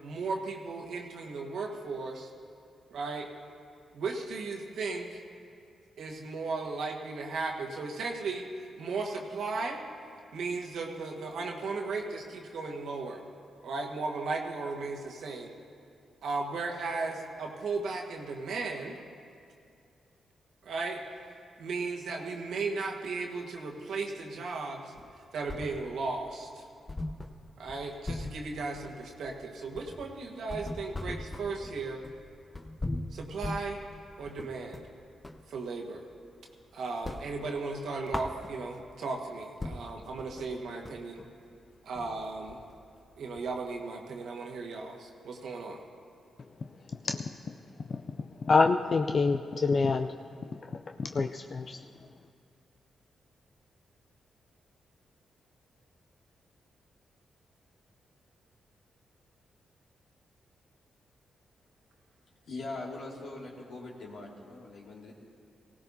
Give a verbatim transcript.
more people entering the workforce, right, which do you think is more likely to happen? So essentially, more supply means the, the, the unemployment rate just keeps going lower, right? More than likely or remains the same. Uh, whereas a pullback in demand, right, means that we may not be able to replace the jobs that are being lost, right? Just to give you guys some perspective. So which one do you guys think breaks first here? Supply or demand for labor? Uh, anybody want to start it off, you know, talk to me. Um, I'm going to save my opinion. Um, you know, y'all don't need my opinion. I want to hear y'all's. What's going on? I'm thinking demand breaks first. Yeah, I would also like to go with demand. You know, like when there,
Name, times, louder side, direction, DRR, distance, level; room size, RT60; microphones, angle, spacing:
voice 1, 0.0-2.3 2.9-3.3 3.9-5.2 6.0-9.8 10.3-13.2 13.6-15.6 16.2-19.0 20.6-21.0 21.6-24.9 25.3-26.6 27.6-32.0 33.1-33.8 34.2-34.8 35.5-36.0 36.7-41.2 41.8-42.6 43.2-45.8, right 3 dB, 70° right, 1 dB, 1.5 m, -36 dB
sound 1, 25.0-26.1 26.4-26.5 26.9-35.5 35.9-36.6 36.9-38.9 39.3-39.4 39.6-43.8, left 2 dB, 25° left, 1.0 m, -40 dB
voice 2, 48.5-50.1 50.7-51.8, left 4 dB, 50° left, 6 dB, 0.4 m, -26 dB
voice 3, 62.5-65.1, left 2 dB, 70° left, -2 dB, 2.3 m, -41 dB
18.5 x 16.5 x 2.8 m, 2.3 s
hypercardioid pair, 40°, 0 cm